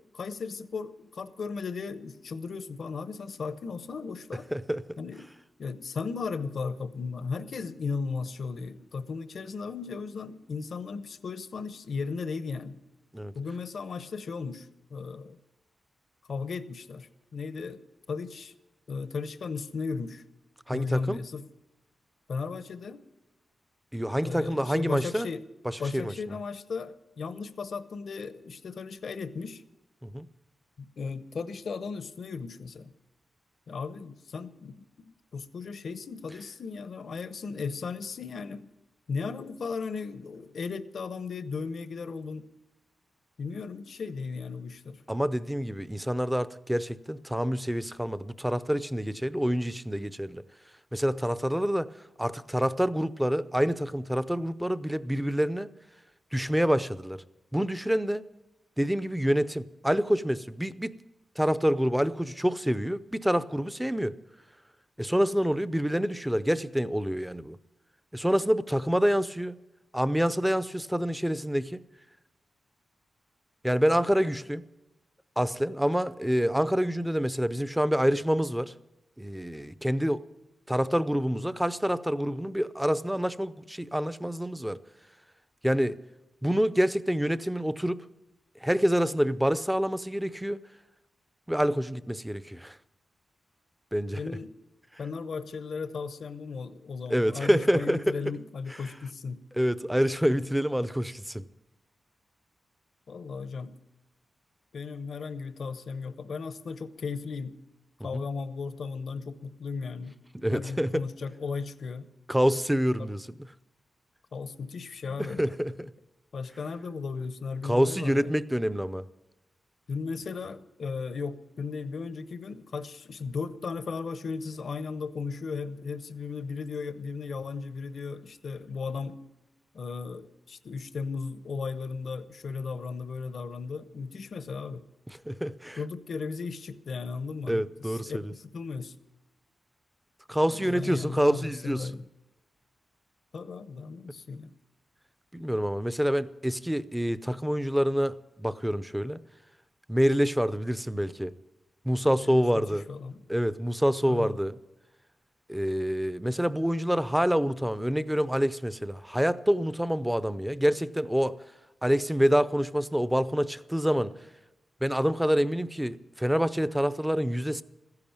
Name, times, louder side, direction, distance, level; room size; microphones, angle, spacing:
voice 1, 0.0-4.5 5.0-5.3 5.6-12.8 13.3-15.4 16.3-17.8 18.1-18.5 18.9-20.2 20.7-21.4 22.3-23.0 24.2-25.4 25.8-29.6 30.8-32.9 33.7-34.9 35.3-38.7 39.1-42.5 43.4-45.0 94.2-94.5 95.0-99.4 103.1-103.7 104.7-107.5 108.0-110.2 110.5-112.1 113.0-113.1 114.3-115.5 116.3-118.3 119.9-129.2 129.7-134.8 135.8-138.9 140.5-142.1 143.3-144.5 152.1-153.2 154.0-154.4, left 5 dB, 65° left, 0.9 m, -36 dB
voice 2, 4.5-5.0 13.1-13.3 20.7-21.2 23.9-25.3 25.6-26.1 30.0-30.3 45.1-50.4 50.9-51.9 52.2-55.7 56.3-57.2 57.5-58.3 58.8-61.0 61.4-64.2 65.0-67.6 68.1-69.6 69.9-71.8 73.6-74.6 75.4-78.7 79.2-80.2 80.7-84.8 85.6-86.0 86.4-88.0 88.6-90.6 91.5-92.8 93.9-94.2 97.1-98.0 99.6-101.4 108.0-108.2 110.3-111.0 112.3-113.5 115.2-115.9 117.6-119.0 135.1-135.8 137.5-138.3 140.3-141.9 145.3-149.2 149.9-151.3 151.8-152.9 153.3-154.6 155.5-161.4 161.8-164.1 164.8-167.6, equal, 5° right, 0.6 m, -27 dB
14.5 x 11.0 x 8.7 m
wide cardioid pair, 90°, 0 cm